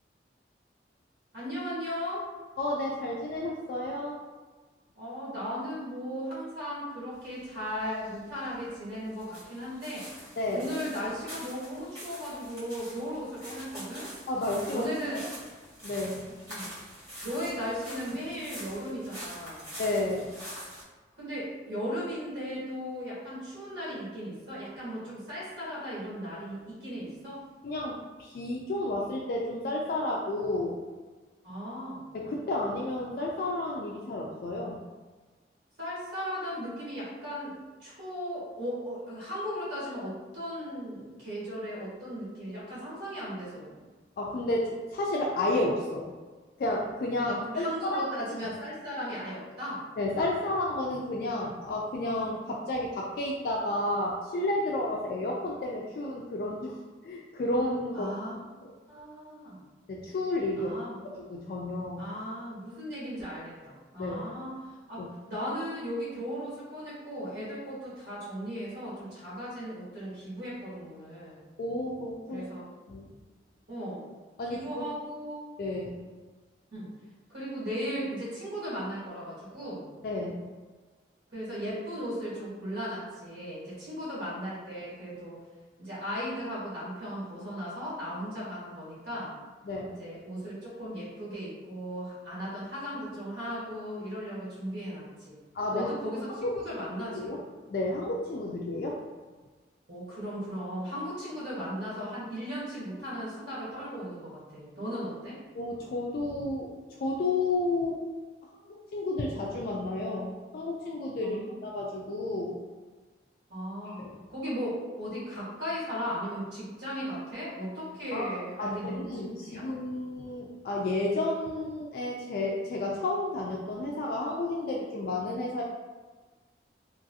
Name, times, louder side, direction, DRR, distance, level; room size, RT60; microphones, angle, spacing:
voice 1, 1.3-2.3 5.0-10.1 10.5-14.1 14.7-15.2 16.5-16.7 17.2-19.7 21.2-27.4 31.4-32.1 35.8-37.5 37.8-43.8 47.2-49.8 57.9-58.3 58.9-59.6 60.5-61.0 62.0-71.4 72.3-72.7 73.7-74.1 74.5-75.4 76.7-76.9 77.3-79.9 81.3-85.4 85.8-89.3 89.8-95.4 95.7-97.3 99.9-105.4 111.2-111.6 113.5-114.0 114.3-119.7, equal, 85° right, -8 dB, 1.4 m, -37 dB
voice 2, 2.6-4.2 10.4-10.7 14.3-14.9 15.1-15.2 15.8-16.2 19.8-20.3 27.6-30.8 32.1-34.8 44.2-46.1 46.6-48.0 50.0-56.7 57.0-58.1 59.9-60.8 61.0-62.0 64.0-64.3 65.0-65.1 71.6-72.5 72.9-73.1 74.4-74.9 75.6-76.0 80.0-80.5 89.6-89.9 95.5-95.9 96.4-96.5 97.1-97.4 97.7-99.0 105.5-106.7 107.0-108.0 108.7-112.6 114.0-114.2 118.1-125.6, left 2 dB, 55° left, -2 dB, 0.3 m, -31 dB
sound 1, 7.1-20.8, equal, 20° right, 1.2 m, -45 dB
3.1 x 2.5 x 2.6 m, 1.3 s
head